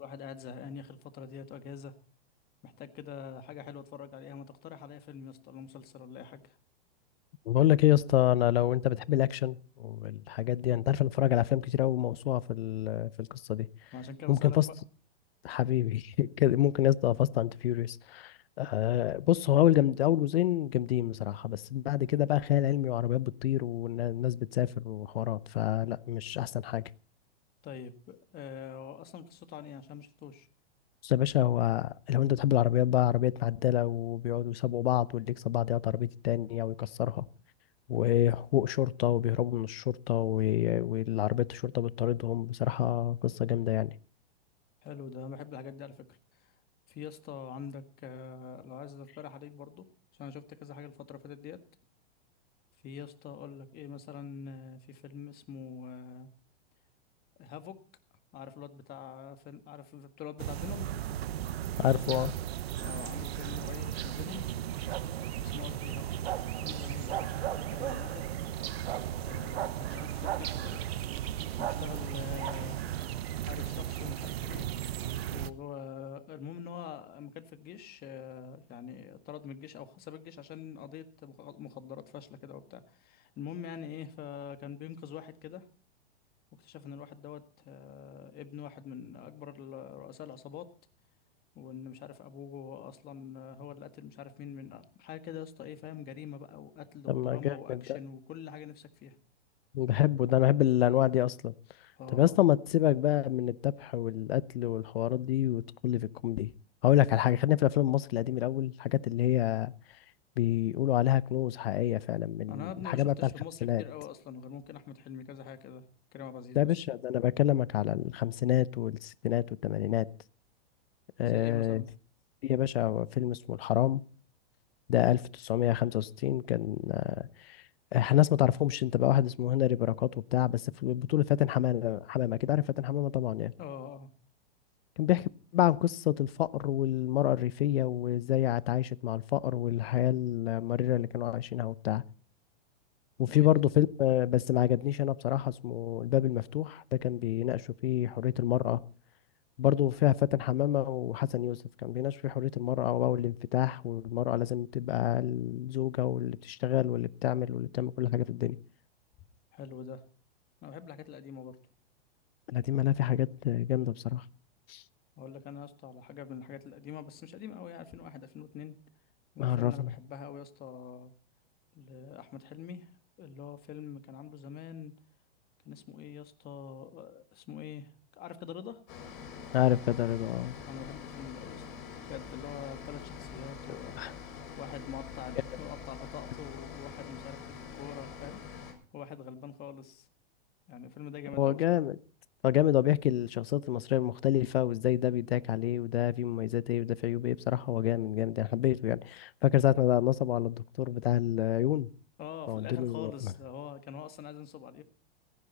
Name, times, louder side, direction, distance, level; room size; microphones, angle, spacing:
voice 1, 0.0-1.9 2.6-6.6 13.9-14.6 27.6-30.5 44.8-46.0 46.4-46.5 46.9-49.9 50.1-51.6 52.8-56.3 57.4-57.7 58.3-60.9 62.8-64.4 65.4-66.1 66.6-68.3 69.2-70.8 71.6-72.9 73.4-74.7 75.3-85.6 86.6-90.7 91.6-99.2 102.0-102.3 112.5-115.8 116.1-116.7 121.2-121.9 133.6-134.1 143.3-143.5 159.5-160.0 160.6-161.5 165.2-168.8 169.4-171.1 171.7-172.9 173.2-174.9 175.7-178.8 180.7-181.6 182.1-184.0 184.6-188.4 188.9-190.1 190.7-191.8 202.2-204.8, left 8 dB, 30° left, 1.8 m, -44 dB
voice 2, 7.5-13.7 14.3-14.7 15.4-26.8 31.0-37.3 37.9-43.9 61.8-62.3 97.1-98.0 99.7-101.5 102.1-106.5 106.8-109.7 110.4-113.3 113.6-113.8 116.5-120.1 121.2-121.8 122.4-124.0 124.9-127.6 127.9-133.5 135.0-142.0 143.2-148.8 149.6-158.6 162.5-164.2 164.7-164.8 169.4-169.9 179.5-180.5 183.7-184.1 191.4-192.0 192.4-201.9 202.5-203.3, left 13 dB, 65° left, 0.9 m, -28 dB
sound 1, 60.4-75.5, right 11 dB, 65° right, 1.1 m, -35 dB
sound 2, 178.9-188.7, left 7 dB, 50° left, 6.5 m, -45 dB
17.5 x 15.0 x 4.2 m
hypercardioid pair, 125°, 32 cm